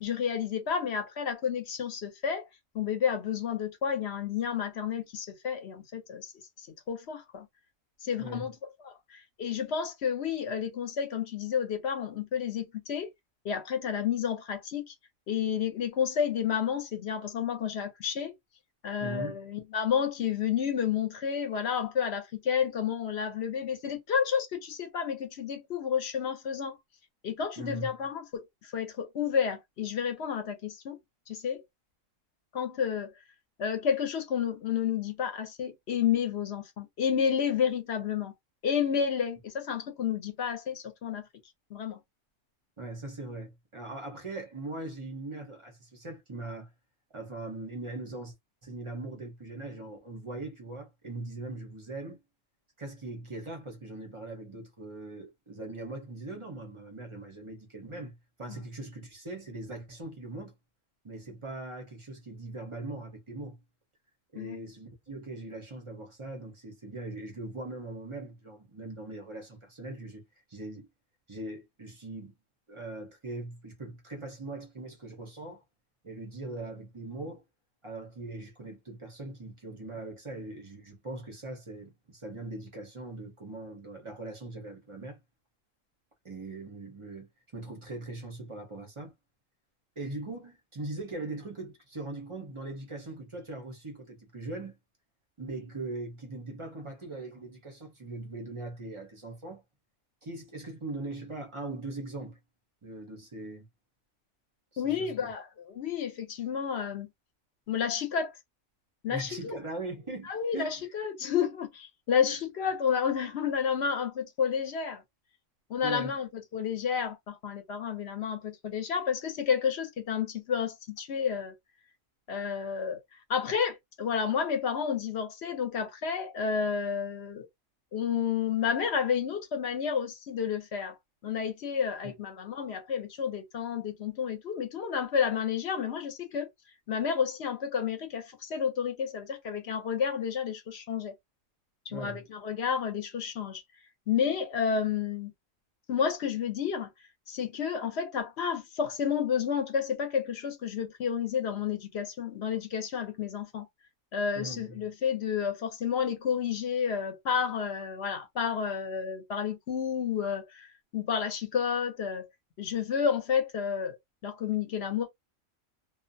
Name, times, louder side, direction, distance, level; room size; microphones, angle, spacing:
voice 1, 0.0-2.5 2.7-6.3 6.9-7.5 8.0-8.5 8.8-13.1 13.4-14.9 15.3-18.3 18.8-26.8 27.2-31.0 31.3-31.6 32.5-33.1 33.6-38.3 38.6-41.3 41.7-42.0 58.5-58.6 64.3-64.6 104.8-107.1 107.7-108.3 109.0-109.6 110.3-115.0 115.7-121.5 122.3-123.0 123.3-127.5 127.9-131.0 131.2-136.5 136.9-141.1 141.9-143.6 144.1-145.3 145.9-146.9 147.3-153.7 154.1-160.7 160.9-162.3 162.6-164.0 164.2-165.1, left 7 dB, 60° left, 0.9 m, -30 dB
voice 2, 8.2-8.5 19.0-19.4 27.6-27.9 42.8-46.7 47.1-48.3 48.6-52.2 52.8-60.5 61.0-63.6 64.3-70.2 70.5-70.9 71.3-72.3 72.7-75.6 76.0-77.4 77.8-85.2 86.2-89.1 90.0-94.8 95.4-99.6 100.2-102.4 102.8-103.7 104.7-105.3 109.1-110.9 112.2-112.4 115.8-116.1 121.2-121.3 132.0-132.1 141.9-142.2 154.3-154.8, right 2 dB, 35° right, 0.5 m, -40 dB
2.4 x 2.1 x 2.6 m
omnidirectional pair, 1.4 m